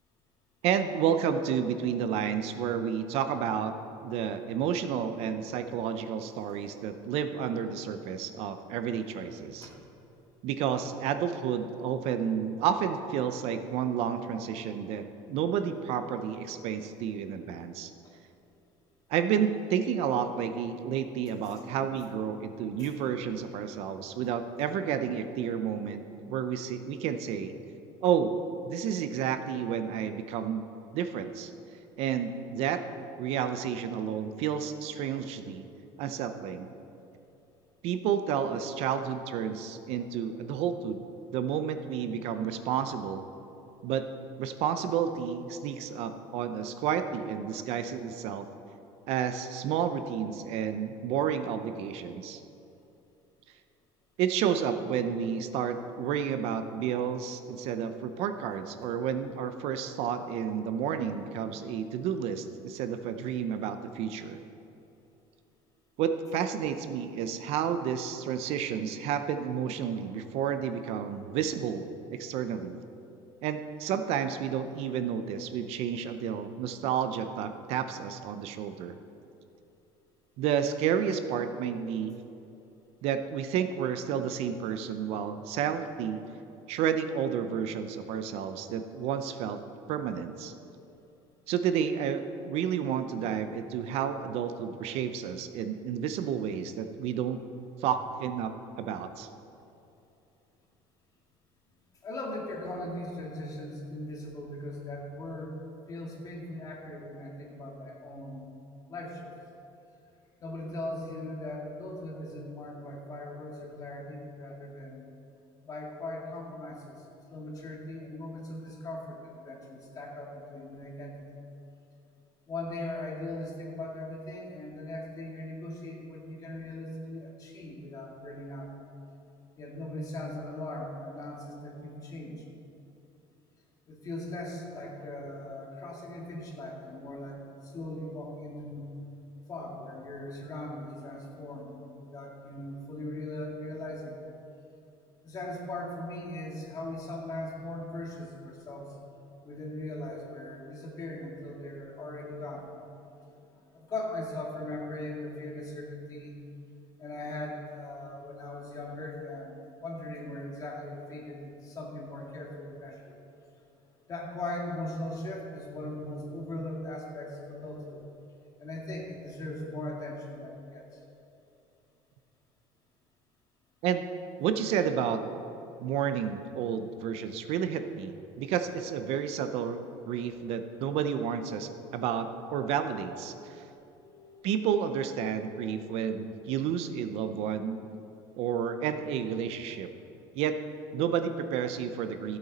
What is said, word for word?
And welcome to Between the Lines, where we talk about the emotional and psychological stories that live under the surface of everyday choices. Because adulthood often often feels like one long transition that nobody properly explains to you in advance. I've been thinking a lot lately, lately about how we grow into new versions of ourselves without ever getting a clear moment where we say, we can say, "Oh, this is exactly when I become different," and that realization alone feels strangely unsettling. People tell us childhood turns into adulthood the moment we become responsible, but responsibility sneaks up on us quietly and disguises itself as small routines and boring obligations. It shows up when we start worrying about bills instead of report cards, or when our first thought in the morning becomes a to do list instead of a dream about the future. What fascinates me is how these transitions happen emotionally before they become visible externally. And sometimes we don't even notice we've changed until nostalgia ta- taps us on the shoulder. The scariest part might be that we think we're still the same person while silently shredding older versions of ourselves that once felt permanent. So today, I really want to dive into how adulthood reshapes us in invisible ways that we don't talk enough about. I love that you're calling these transitions invisible because that word feels painfully accurate when I think about my own life shifts. Nobody tells you that adulthood isn't marked by fireworks or clarity rather than by quiet compromises, slow maturity, and moments of discomfort that eventually stack up into a new identity. One day you're idealistic about everything, and the next day you're negotiating what you can realistically achieve without burning out. Yet nobody sounds an alarm or announces that you've changed. It feels less like uh, crossing a finish line and more like slowly walking into fog where your surroundings transform without you fully reali- realizing it. The saddest part for me is how we sometimes mourn versions of ourselves we didn't realize were disappearing until they're already gone. I've got myself remembering the fearless certainty and I had uh, when I was younger and wondering where exactly it faded into something more careful and measured. That quiet emotional shift is one of the most overlooked aspects of adulthood, and I think it deserves more attention than it gets. And what you said about mourning old versions really hit me because it's a very subtle grief that nobody warns us about or validates. People understand grief when you lose a loved one or end a relationship, yet nobody prepares you for the grief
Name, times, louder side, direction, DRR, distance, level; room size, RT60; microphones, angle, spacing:
voice 1, 0.6-3.7 4.0-9.7 10.4-17.9 19.1-27.5 28.0-28.4 28.6-30.6 30.9-31.5 32.0-32.8 33.2-35.6 36.0-36.7 37.8-41.0 41.3-43.3 43.8-44.1 44.4-48.5 49.1-52.4 54.2-64.4 66.0-72.8 73.4-79.0 80.4-82.2 83.0-86.2 86.7-89.6 89.9-90.5 91.5-97.4 97.8-99.3 173.8-174.0 174.4-175.2 175.8-183.6 184.4-187.8 188.3-189.9 190.3-190.6 190.9-192.4, right 8 dB, 65° right, 9 dB, 0.6 m, -31 dB
voice 2, 102.0-105.6 105.9-108.5 108.9-109.3 110.4-115.0 115.6-117.0 117.3-121.1 122.5-128.7 129.6-132.4 133.9-138.9 139.5-144.2 145.2-148.9 149.4-152.7 153.7-156.4 157.0-163.1 164.1-168.0 168.6-170.8 184.0-184.5, left 1 dB, 30° left, -1 dB, 2.2 m, -39 dB
15.5 x 8.0 x 4.2 m, 2.8 s
cardioid pair, 140°, 11 cm